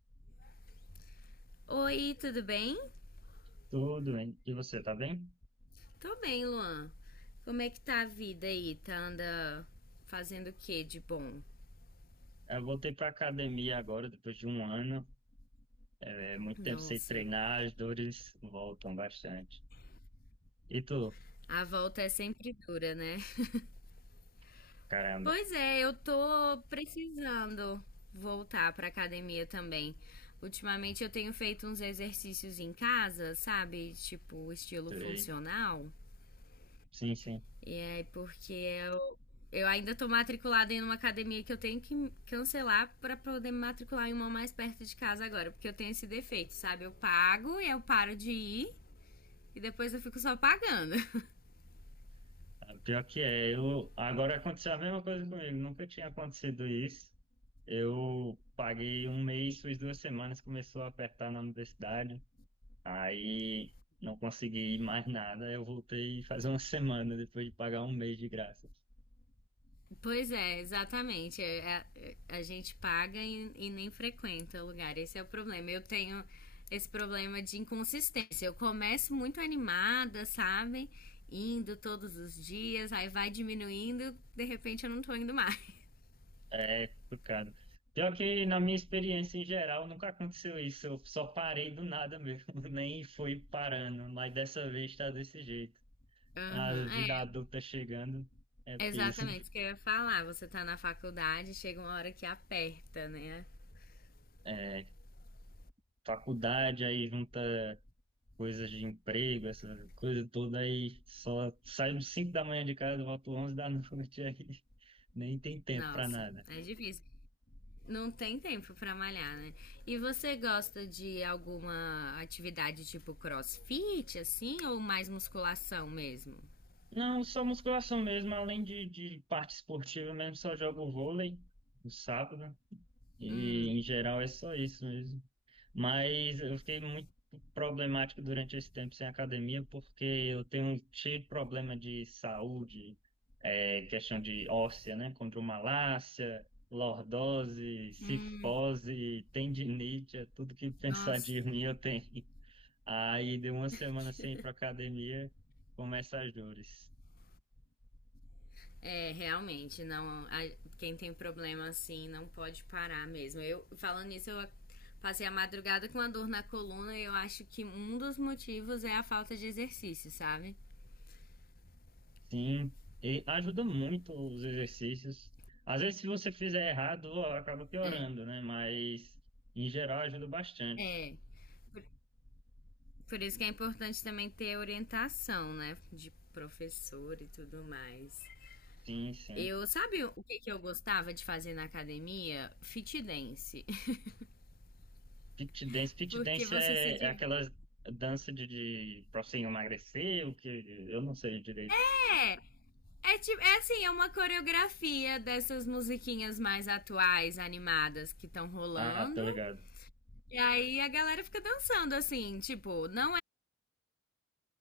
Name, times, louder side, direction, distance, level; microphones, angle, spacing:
voice 1, 1.7-2.9 6.0-6.9 7.5-9.7 10.1-11.4 16.6-17.2 21.5-23.7 24.5-24.7 25.2-27.8 28.1-35.9 37.7-39.2 39.5-48.8 49.5-51.3 70.0-85.8 96.3-97.2 98.8-103.4 115.7-116.0 116.5-117.0 117.8-126.4 133.3-133.7 148.0-148.5 150.9-151.1 153.7-153.8 154.2-154.4 158.6-164.5 164.8-170.5 177.8-178.0 180.8-181.2 181.7-181.8 183.1-188.6 189.4-194.2 195.7-195.8 196.1-197.1 201.7-202.4 203.0-209.4 210.3-213.2, left 4 dB, 50° left, 3.0 m, -37 dB
voice 2, 3.7-5.3 12.5-15.1 16.0-19.6 20.7-21.1 24.9-25.3 34.9-35.3 36.9-37.4 52.6-57.1 57.7-62.2 62.8-63.7 64.0-68.5 86.5-86.9 87.3-87.5 88.0-95.7 96.5-98.3 98.7-99.4 104.4-104.9 106.1-107.8 108.4-114.6 114.9-116.4 126.9-131.4 131.8-132.8 133.2-135.2 135.5-137.1 137.3-143.0 143.4-146.4 146.7-152.2 152.5-155.3 155.8-156.9 172.3-172.7 173.0-175.3 175.7-179.1 179.6-180.9 188.9-189.5 195.4-197.5 197.8-201.7 208.8-209.6, right 2 dB, 30° right, 7.5 m, -37 dB
head